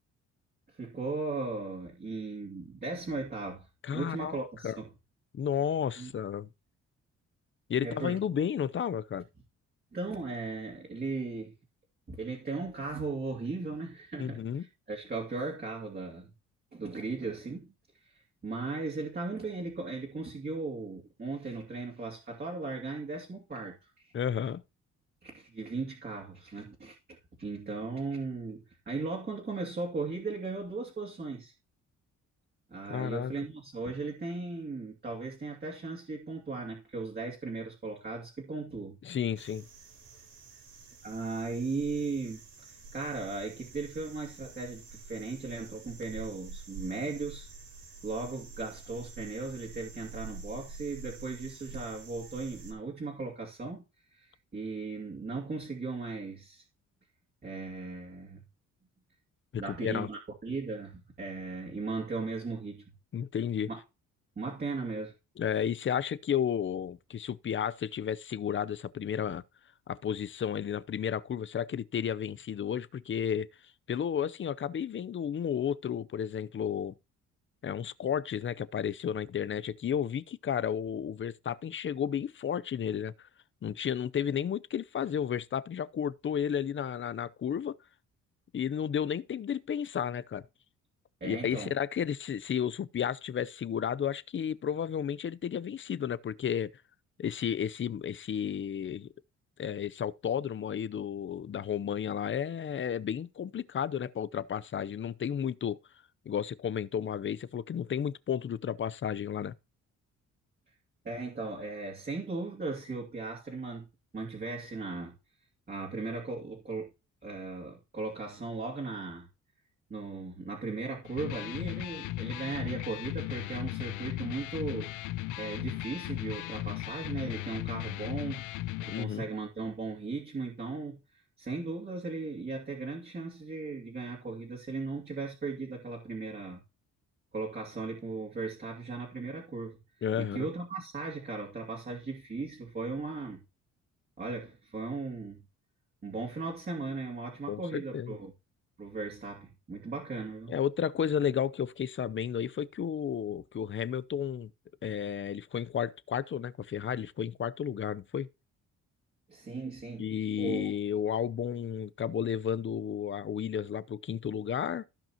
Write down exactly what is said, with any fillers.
Ficou em décimo oitavo, última Caraca, colocação. nossa. E ele É tava porque, indo bem, não tava, cara? então, é, ele, ele tem um carro horrível, né? Uhum. Acho que é o pior carro da, do grid, assim. Mas ele tava indo bem. Ele, co- ele conseguiu ontem no treino classificatório largar em décimo quarto Aham. de vinte carros, né? Então, aí logo quando começou a corrida, ele ganhou duas posições. Aí eu Caraca. falei, nossa, hoje ele tem, talvez tenha até chance de pontuar, né? Porque os dez primeiros colocados que pontuam. Sim, sim. Aí, cara, a equipe dele fez uma estratégia diferente. Ele entrou com pneus médios, logo gastou os pneus, ele teve que entrar no boxe e depois disso já voltou em- na última colocação e não conseguiu mais é, dar perigo Recuperar. na corrida, é, e manter o mesmo ritmo. Entendi. Uma, uma pena mesmo. É, e você acha que, o, que se o Piastri tivesse segurado essa primeira a posição ali na primeira curva, será que ele teria vencido hoje? Porque, pelo assim, eu acabei vendo um ou outro, por exemplo, é, uns cortes, né, que apareceu na internet aqui. Eu vi que, cara, o, o Verstappen chegou bem forte nele, né? Não tinha, não teve nem muito o que ele fazer. O Verstappen já cortou ele ali na, na, na curva e não deu nem tempo dele pensar, né, cara? E É, aí, então, será que ele, se, se o Piastri tivesse segurado, eu acho que provavelmente ele teria vencido, né? Porque esse, esse, esse, é, esse autódromo aí do, da Romanha lá é, é bem complicado, né, para ultrapassagem. Não tem muito, igual você comentou uma vez, você falou que não tem muito ponto de ultrapassagem lá, né? é, então, é, sem dúvida, se o Piastri man- mantivesse na a primeira co- co- é, colocação logo na, no- na primeira curva ali, ele, ele ganharia a corrida, porque é um circuito muito é, difícil de ultrapassagem, né? Ele tem um carro bom, ele Uhum. consegue manter um bom ritmo, então, sem dúvidas, ele ia ter grande chance de, de ganhar a corrida se ele não tivesse perdido aquela primeira colocação ali pro Verstappen já na primeira curva. E que Aham. ultrapassagem, cara, ultrapassagem difícil, foi uma, olha, foi um, um bom final de semana, hein? Uma ótima Com corrida certeza. pro, pro Verstappen, muito bacana, É, viu? outra coisa legal que eu fiquei sabendo aí foi que o, que o Hamilton, é, ele ficou em quarto, quarto, né, com a Ferrari, ele ficou em quarto lugar, não foi? Sim, sim. O, E o Albon acabou levando a Williams lá para o quinto lugar.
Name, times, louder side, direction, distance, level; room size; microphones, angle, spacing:
voice 1, 0.7-4.9 6.0-6.1 7.8-8.2 9.9-11.5 12.1-16.3 16.7-17.7 18.0-18.1 18.4-24.1 25.2-31.5 32.7-39.0 41.0-42.4 42.9-47.5 48.0-53.8 54.1-56.6 57.4-58.4 59.6-62.8 63.7-63.8 64.4-65.1 91.2-91.7 111.0-113.9 114.1-115.2 115.7-116.9 117.2-119.3 119.9-124.9 125.4-128.4 128.8-136.6 137.3-139.8 140.2-143.4 144.2-145.4 146.0-148.3 148.8-150.5 159.3-160.0 160.4-160.7, right 3 dB, 30° right, 2.6 m, -37 dB
voice 2, 3.8-4.8 5.3-6.5 7.7-9.3 14.2-14.7 24.1-24.6 32.9-33.3 39.0-39.7 59.5-60.1 63.1-63.7 65.4-69.4 69.9-73.5 73.9-76.9 77.6-83.3 83.6-87.7 88.5-90.5 91.2-96.7 97.2-99.1 99.6-105.8 106.3-109.5 128.9-129.2 140.0-140.5 147.5-148.2 150.5-154.5 154.8-158.3 160.0-164.8, left 8 dB, 40° left, 0.7 m, -32 dB
sound 1, 39.3-52.7, right 4 dB, 75° right, 3.4 m, -48 dB
Electric guitar, 121.0-129.0, left 16 dB, 85° left, 0.5 m, -37 dB
15.5 x 5.4 x 2.9 m
cardioid pair, 90°, 30 cm